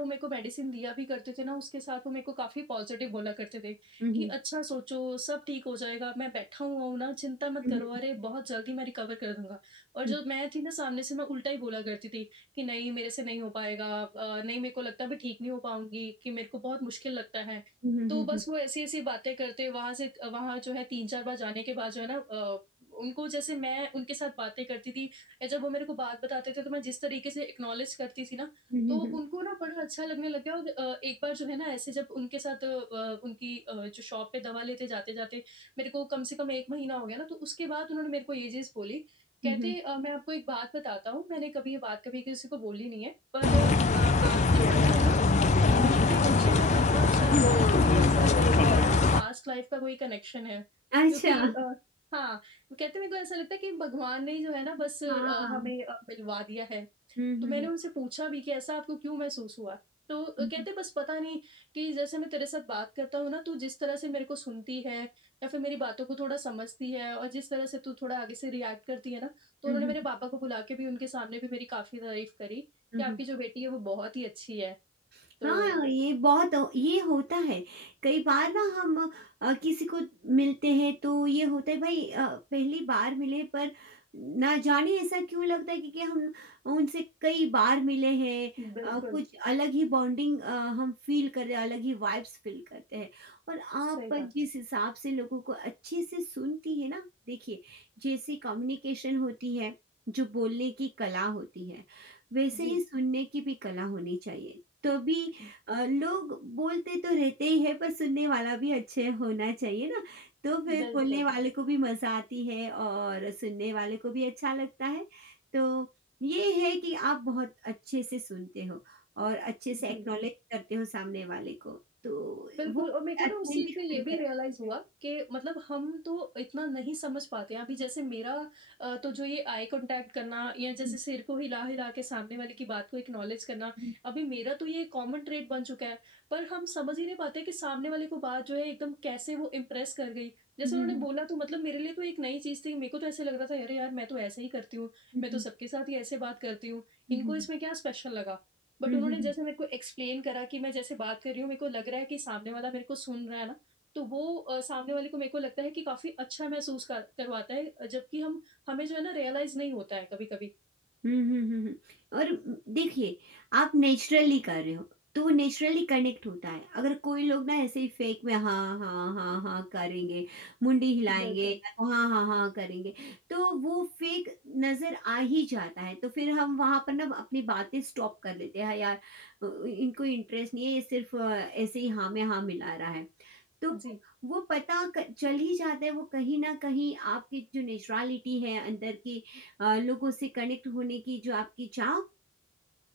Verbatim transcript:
वो मेरे को मेडिसिन दिया भी करते थे ना, उसके साथ वो मेरे को काफ़ी पॉज़िटिव बोला करते थे हुँ, कि हुँ। अच्छा सोचो, सब ठीक हो जाएगा, मैं बैठा हुआ हूँ ना, चिंता मत हुँ, करो, हुँ। अरे बहुत जल्दी मैं रिकवर कर दूँगा। और हुँ, जो मैं थी ना सामने से, मैं उल्टा ही बोला करती थी कि नहीं मेरे से नहीं हो पाएगा, अ, नहीं मेरे को लगता मैं ठीक नहीं हो पाऊँगी, कि मेरे को बहुत मुश्किल लगता है। हुँ, हुँ, तो हुँ, हुँ। बस वो ऐसी-ऐसी बातें करते वहाँ से वहाँ जो है तीन चार बार जाने के बाद जो है ना, अ, उनको जैसे मैं उनके साथ बातें करती थी या जब वो मेरे को बात बताते थे तो मैं जिस तरीके से एक्नॉलेज करती थी ना, हुँ, तो हुँ, हुँ। उनको ना बड़ा अच्छा लगने लग गया। और अ, एक बार जो है ना ऐसे जब उनके साथ अ, उनकी अ, जो शॉप पे दवा लेते जाते-जाते मेरे को कम से कम एक महीना हो गया ना, तो उसके बाद उन्होंने मेरे को ये चीज़ बोली, हुँ, हुँ। कहते अ, "मैं आपको एक बात बताता हूँ, मैंने कभी ये बात कभी किसी को बोली नहीं है, पर अ, आपके साथ जो है ना, आपके टेंशन का मतलब शायद मुझे भी ऐसा लग रहा है कि पास्ट लाइफ का कोई कनेक्शन है।" अच्छा। क्योंकि अ, हाँ, वो कहते मेरे को ऐसा लगता है कि भगवान ने ही जो है ना बस अ, हाँ। हमें अ, मिलवा दिया है। हुँ, तो हुँ, मैंने हुँ। उनसे पूछा भी कि ऐसा आपको क्यों महसूस हुआ? तो अ, हुँ, हुँ। कहते बस पता नहीं कि जैसे मैं तेरे साथ बात करता हूँ ना, तू जिस तरह से मेरे को सुनती है या फिर मेरी बातों को थोड़ा समझती है और जिस तरह से तू थोड़ा आगे से रिएक्ट करती है ना, तो हुँ, उन्होंने मेरे हुँ। पापा को बुला के भी उनके सामने भी मेरी काफ़ी तारीफ़ करी हुँ, कि हुँ। आपकी जो बेटी है वो बहुत ही अच्छी है। तो हाँ, ये बहुत ये होता है। कई बार ना हम अ, किसी को मिलते हैं तो ये होता है भाई अ, पहली बार मिले पर ना जाने ऐसा क्यों लगता है क्योंकि हम उनसे कई बार मिले हैं अ, बिल्कुल, कुछ अलग ही बॉन्डिंग अ, हम फ़ील कर रहे हैं, अलग ही वाइब्स फ़ील करते हैं। और सही आप बात। जिस हिसाब से लोगों को अच्छे से सुनती है ना, देखिए जैसी कम्युनिकेशन होती है, जो बोलने की कला होती है, वैसे ही जी, सुनने की भी कला होनी चाहिए। तभी अ, लोग बोलते तो रहते ही हैं पर सुनने वाला भी अच्छे होना चाहिए ना, तो फिर बोलने बिल्कुल। वाले को भी मज़ा आती है और सुनने वाले को भी अच्छा लगता है। तो ये है कि आप बहुत अच्छे से सुनते हो और अच्छे से जी। एक्नॉलेज करते हो सामने वाले को, तो वो बिल्कुल, और मेरे को ना उस चीज़ में ये भी ऑथेंटिक रियलाइज़ हुआ कि मतलब हम तो इतना नहीं समझ पाते हैं। अभी जैसे मेरा अ, तो जो ये आई कॉन्टैक्ट करना या जैसे सिर को हिला-हिला के सामने वाले की बात को एक्नॉलेज करना, अभी मेरा तो ये कॉमन ट्रेट बन चुका है। पर हम समझ ही नहीं पाते कि सामने वाले को बात जो है एकदम कैसे वो इम्प्रेस कर गई। जैसे उन्होंने बोला तो मतलब मेरे लिए तो एक नई चीज़ थी। मेरे को तो ऐसे लग रहा था, अरे यार मैं तो ऐसे ही करती हूँ, मैं तो सबके साथ ही ऐसे बात करती हूँ, इनको इसमें क्या स्पेशल लगा? बट उन्होंने जैसे मेरे को एक्सप्लेन करा कि मैं जैसे बात कर रही हूँ, मेरे को लग रहा है कि सामने वाला मेरे को सुन रहा है ना, तो वो अ, सामने वाले को मेरे को लगता है कि काफ़ी अच्छा महसूस कर करवाता है, अ, जबकि हम हमें जो है ना रियलाइज़ नहीं होता है कभी-कभी। हुँ, हुँ, हुँ, हुँ। और उम, देखिए, आप नेचुरली कर रहे हो, तो वो नेचुरली कनेक्ट होता है। अगर कोई लोग ना ऐसे ही फेक में हाँ, हाँ, हाँ, हाँ करेंगे, मुंडी हिलाएँगे बिल्कुल, या तो हाँ, हाँ, हाँ करेंगे, तो वो फेक नज़र आ ही जाता है। तो फिर हम वहाँ पर ना अपनी बातें स्टॉप कर लेते हैं, हाँ यार अ, इनको इंटरेस्ट नहीं है, ये सिर्फ़ ऐसे ही हाँ में हाँ मिला रहा है। तो जी, वो पता क चल ही जाता है, वो कहीं न कहीं आपकी जो नेचुरैलिटी है अंदर की अ, लोगों से कनेक्ट होने की जो आपकी चाह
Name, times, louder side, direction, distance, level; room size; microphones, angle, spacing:
voice 1, 0.0-17.6 18.1-22.6 22.9-28.5 28.9-39.0 39.4-45.2 45.6-50.6 51.1-51.7 52.1-56.9 57.4-59.8 60.1-65.1 65.4-69.3 69.6-72.6 73.0-74.7 75.4-75.7 88.6-89.2 94.0-94.3 102.5-102.8 105.4-105.5 110.6-111.2 119.9-120.0 122.5-140.3 140.6-144.9 145.2-146.8 147.1-148.4 148.8-153.5 153.9-160.5 171.1-171.6 183.7-184.0, right 1 dB, 30° right, 1.7 m, -36 dB
voice 2, 4.0-4.3 7.6-7.9 10.0-10.2 17.8-18.4 28.7-29.2 39.4-39.7 43.4-43.7 50.9-51.5 55.1-55.7 57.2-57.7 60.4-60.6 69.7-69.9 72.9-73.2 75.2-88.5 88.8-99.7 100.1-104.6 104.8-115.9 116.2-121.8 122.0-122.8 123.2-123.6 123.9-124.0 130.8-131.0 133.8-133.9 140.6-141.0 145.1-145.4 147.1-147.5 148.9-149.3 161.0-161.7 162.1-164.8 165.1-183.7 184.2-192.0, right 1 dB, 55° right, 1.5 m, -30 dB
sound 1, 43.4-49.2, left 3 dB, 40° left, 0.5 m, -23 dB
5.1 x 4.5 x 5.8 m
head